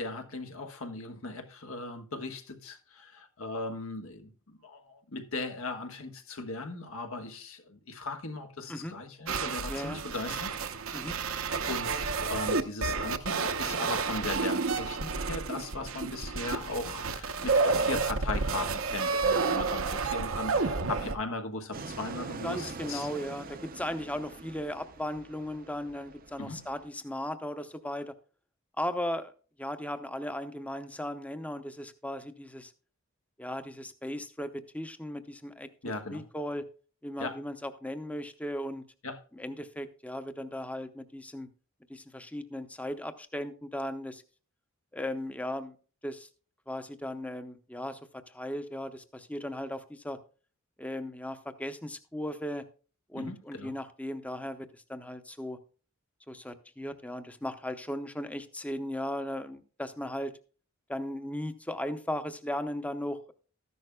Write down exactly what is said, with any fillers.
Der hat nämlich auch von irgend 'ner App, äh, berichtet, ähm, mit der er anfängt zu lernen, aber ich ich frage ihn mal, ob das das Mhm. Gleiche ist, weil der war Ja. ziemlich begeistert. Mhm. Und, ähm, dieses Anki ist aber von der Lerntechnik her das, was man bisher auch mit Papierkarteikarten kennt, wo man dann sortieren kann: „Habe ich einmal gewusst, habe ich zweimal Ganz gewusst.“ genau, ja. Da gibt's eigentlich auch noch viele Abwandlungen dann. Dann gibt's auch noch Mhm. Study Smarter oder so weiter. Aber ja, die haben alle einen gemeinsamen Nenner und das ist quasi dieses ja, dieses Spaced Repetition mit diesem Active Ja, genau. Recall, wie man wie Ja. man's auch nennen möchte. Und Ja. im Endeffekt, ja, wird dann da halt mit diesem mit diesen verschiedenen Zeitabständen dann das ähm, ja, das quasi dann, ähm, ja, so verteilt, ja. Das basiert dann halt auf dieser, ähm, ja, Vergessenskurve und Mhm, und je genau. nachdem daher wird es dann halt so so sortiert, ja. Und das macht halt schon schon echt Sinn, ja, da dass man halt dann nie zu einfaches Lernen dann noch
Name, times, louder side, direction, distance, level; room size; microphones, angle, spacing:
voice 1, 0.0-10.6 11.1-23.1 26.4-26.6 35.8-36.2 37.2-37.4 39.0-39.2 53.1-53.7, left 2 dB, 80° left, 1.4 m, -38 dB
sound 1, 9.3-21.2, right 4 dB, 80° right, 0.9 m, -30 dB
voice 2, 9.7-10.0 10.9-11.1 22.4-28.1 28.8-29.3 29.6-32.7 33.4-35.7 36.1-36.6 37.0-38.8 39.3-41.5 41.9-44.2 44.9-45.8 46.0-46.3 46.7-48.0 48.3-50.2 50.8-52.7 53.1-55.6 56.3-60.3 60.9-63.3, left 1 dB, 5° left, 0.7 m, -37 dB
Fixed-wing aircraft airplane, 21.7-26.9, right 3 dB, 45° right, 0.6 m, -44 dB
13.5 x 11.0 x 2.2 m
head